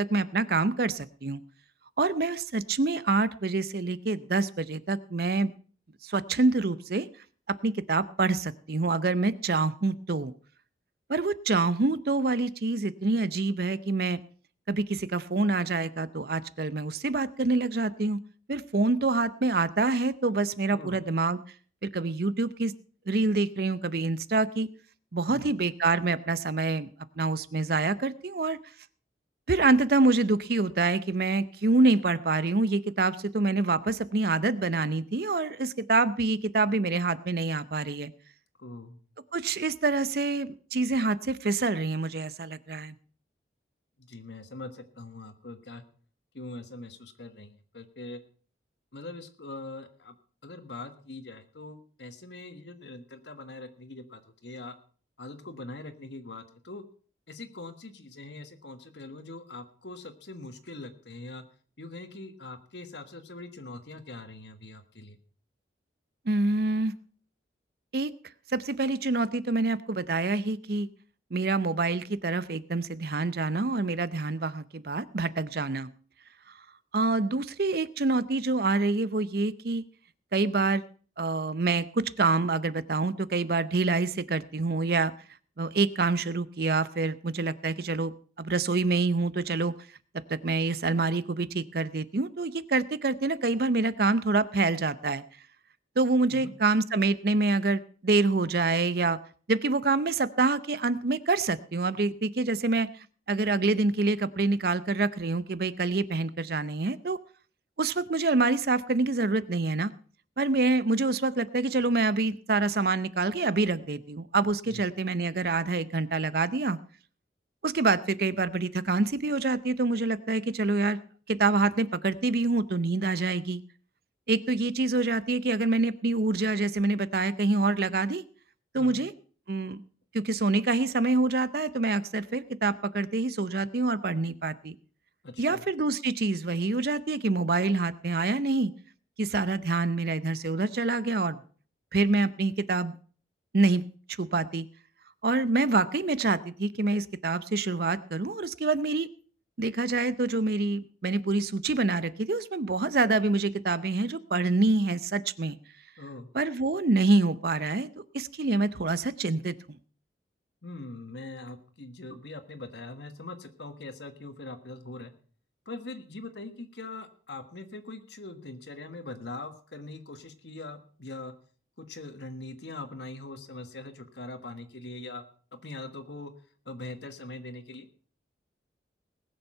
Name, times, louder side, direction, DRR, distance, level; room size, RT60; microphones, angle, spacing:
voice 1, 0.0-1.4 2.0-5.5 6.0-7.1 7.6-10.3 11.1-14.2 14.7-18.2 18.5-21.4 21.8-22.7 23.1-24.7 25.1-26.9 27.2-28.6 29.5-38.1 39.3-43.0 66.3-66.9 67.9-68.1 68.5-70.9 71.3-75.9 76.9-79.8 80.3-80.8 81.2-85.1 85.6-88.1 88.4-89.7 90.3-95.2 96.0-99.2 99.5-102.9 103.3-107.2 107.8-109.9 110.4-116.8 117.6-121.0 121.3-123.6 124.3-128.2 128.7-129.1 129.5-129.8 130.1-134.8 135.4-138.7 139.2-141.4 141.9-142.9 143.5-143.8 144.2-144.7 145.2-149.1 149.6-155.6 156.3-157.9 158.1-159.8, right 3 dB, 55° right, 16 dB, 0.7 m, -26 dB
voice 2, 20.7-21.0 25.3-25.5 38.6-39.0 44.0-45.8 46.3-48.2 48.9-50.1 50.4-54.7 55.2-56.8 57.3-61.4 61.8-65.2 96.3-96.5 114.6-114.8 128.7-129.0 135.2-135.6 156.0-156.3 160.6-165.1 165.6-171.3 171.8-175.2 175.5-176.3 176.6-177.9, left 2 dB, 75° left, 8 dB, 1.5 m, -42 dB
19.5 x 7.1 x 5.6 m, 0.43 s
head